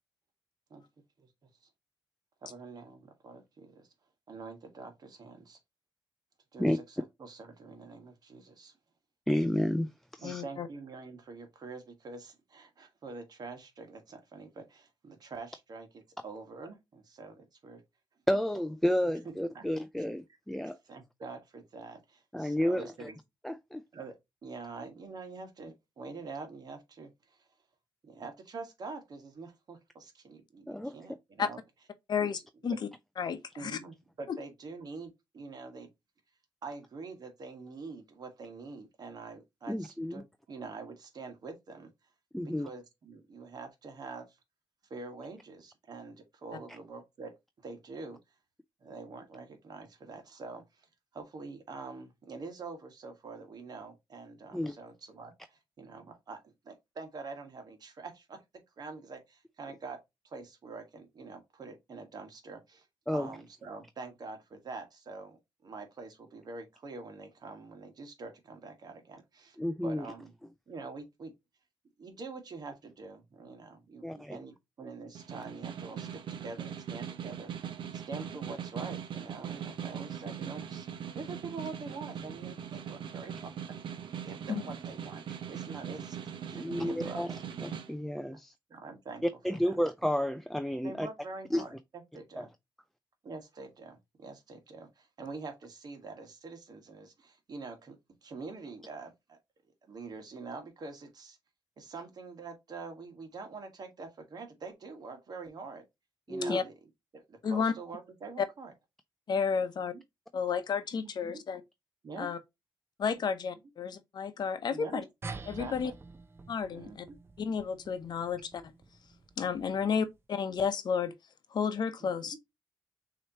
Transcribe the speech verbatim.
Thank you, Jesus. Cover her now in the blood of Jesus. Anoint the doctor's hands to do successful surgery in the name of Jesus. Amen. And thank you, Miriam, for your prayers because for the trash strike, that's not funny, but the trash strike, it's over. And so that's where. Oh, good, good, good, good. Yeah. Thank God for that. I knew So, it was. uh, yeah, you know, you have to wait it out and you have to, you have to trust God because there's not, what else can you, you Okay. can't, you That know. was a very stinky strike. But they do need, you know, they, I agree that they need what they need. And I, I Mm-hmm. stood, you know, I would stand with them Mm-hmm. because you, you have to have fair wages. And for all of the work that they do, they weren't recognized for that. So hopefully um, it is over so far that we know. And um, so it's a lot, you know, I, th- thank God I don't have any trash on the ground because I kind of got a place where I can, you know, put it in a dumpster. Oh, Um, so thank God for that. So my place will be very clear when they come, when they do start to come back out again. But, mm-hmm. um, you know, we, we, you do what you have to do, you know, you, Right. and you, and in this time you have to all stick together and stand together, stand for what's right, you know, and like I always said, you don't just give the people what they want, then they, they work very hard. Give them what they want. It's not, it's, it shouldn't be a problem. Yeah. Yes. So I'm Yeah, thankful they for do that. work hard. I mean, They I, work I very hard. Yes, they yeah. do. Yes, they do. Yes, they do. And we have to see that as citizens and as, you know, com- community uh, leaders, you know, because it's it's something that uh, we, we don't want to take that for granted. They do work very hard. You know, Yep. the, the we postal want workers, they to work hard. Take care of our people, like our teachers and yeah. um, like our janitors, and like our everybody. Yeah, everybody exactly. hard and, and being able to acknowledge that. Um, and Renee was saying, yes, Lord, hold her close.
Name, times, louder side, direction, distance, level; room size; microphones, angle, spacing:
voice 1, 1.2-1.7 2.4-3.9 4.3-5.6 6.5-8.7 10.2-17.8 19.2-19.6 20.6-23.2 23.9-24.2 24.4-27.5 28.0-31.6 32.2-32.3 32.6-32.8 33.6-35.9 36.6-41.9 42.4-44.4 44.9-47.3 47.6-48.2 48.8-58.4 58.8-60.0 60.2-65.4 65.6-69.6 69.8-70.3 70.7-71.3 72.0-80.9 81.1-83.5 84.2-87.2 88.7-89.3 89.6-89.8 90.8-91.8 92.1-92.5 93.2-99.4 99.8-101.4 101.8-105.8 106.3-106.7 107.1-108.7 109.6-110.0 110.9-111.4 112.0-112.3 113.2-113.4 114.7-115.0 115.5-115.9 116.7-117.0 119.7-119.9 122.0-122.3, right 4 dB, 55° right, 1.5 m, -45 dB
voice 2, 9.3-10.4 18.3-20.8 22.3-23.1 23.4-23.8 30.7-30.9 39.7-40.2 42.3-42.7 54.5-54.7 63.1-63.3 69.6-70.1 74.0-74.4 86.5-87.3 87.6-88.5 89.4-91.1 91.5-91.6 92.4-92.5 106.3-106.6, equal, 5° left, 0.3 m, -31 dB
voice 3, 10.2-10.7 31.4-31.5 32.1-32.8 33.2-33.8 34.3-34.4 84.5-84.6 106.5-106.6 107.4-107.7 108.4-108.5 109.3-109.9 110.3-111.6 112.2-112.4 113.0-115.0 115.5-115.9 116.5-117.0 117.4-118.7 119.4-121.1 121.5-122.3, left 6 dB, 60° left, 0.8 m, -32 dB
Snare drum, 75.1-87.9, right 8 dB, 80° right, 0.8 m, -40 dB
sound 1, 115.2-120.1, right 4 dB, 30° right, 0.6 m, -47 dB
6.4 x 2.9 x 2.8 m
cardioid pair, 105°, 8 cm